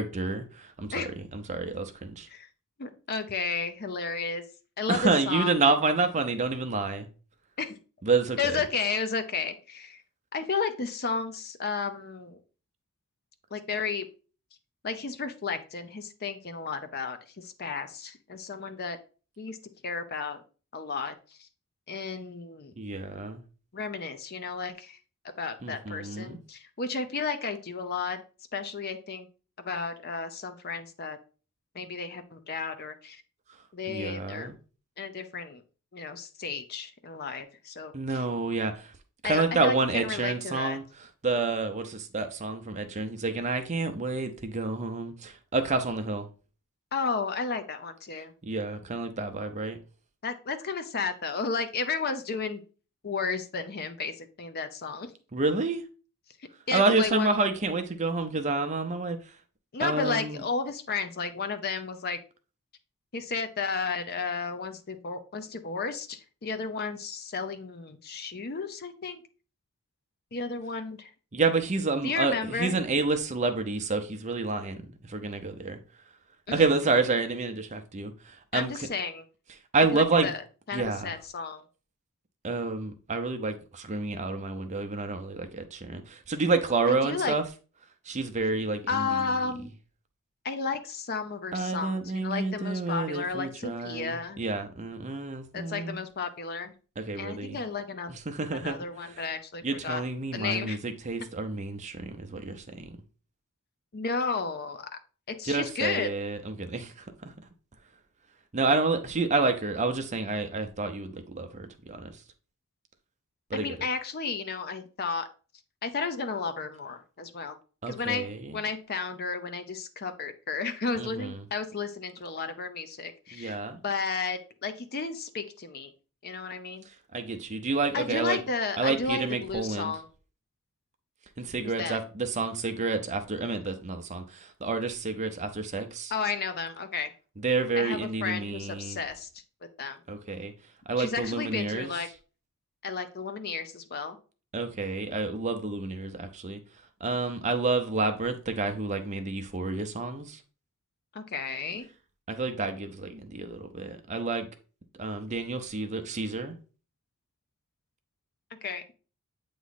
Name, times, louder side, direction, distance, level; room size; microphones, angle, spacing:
voice 1, 0.0-2.3 4.9-7.1 8.0-8.4 22.8-23.4 25.6-26.4 33.9-34.5 37.9-38.9 39.2-40.8 41.2-46.3 48.4-49.8 55.3-55.8 56.7-59.2 59.8-60.4 71.3-75.8 76.5-78.7 79.7-80.3 80.7-81.1 82.4-87.4 88.1-89.5 91.5-96.0 97.0-97.6 98.3-98.8 99.0-99.1 99.6-103.0 105.4-107.0 108.5-112.1 113.5-113.7 117.8-118.6 121.0-121.4 123.3-123.8 127.1-128.4 128.8-129.9 131.4-136.1 137.4-139.0 140.1-140.5 140.9-141.9 144.5-146.6 147.0-150.4 152.3-154.5 155.0-156.6, right 3 dB, 35° right, 0.6 m, -29 dB
voice 2, 2.8-4.4 4.8-5.6 7.6-7.8 8.4-10.0 10.3-12.4 13.5-14.0 14.8-19.0 19.4-19.6 19.8-20.4 20.7-21.5 21.9-22.7 23.7-25.0 25.4-28.2 28.5-29.3 29.6-31.2 31.7-33.2 33.7-34.5 35.0-35.6 35.9-38.2 39.2-40.8 46.9-48.3 50.2-52.6 53.0-55.1 56.7-57.3 59.7-62.2 63.1-69.2 70.3-71.1 72.0-72.7 76.5-76.6 78.5-79.2 79.9-80.4 80.7-81.6 86.9-87.3 88.9-89.7 90.4-94.4 95.5-96.7 97.1-98.1 98.5-100.0 100.3-100.8 103.9-104.9 105.3-106.1 113.5-115.3 115.8-117.6 117.9-118.3 118.5-123.6 123.8-125.9 126.2-126.9 127.9-130.0 131.6-132.0 136.1-137.1 137.8-139.3 139.8-140.0 141.0-142.1 142.8-144.2 151.1-151.9 158.5-158.9, left 4 dB, 45° left, 0.6 m, -33 dB
8.1 x 3.1 x 4.0 m
head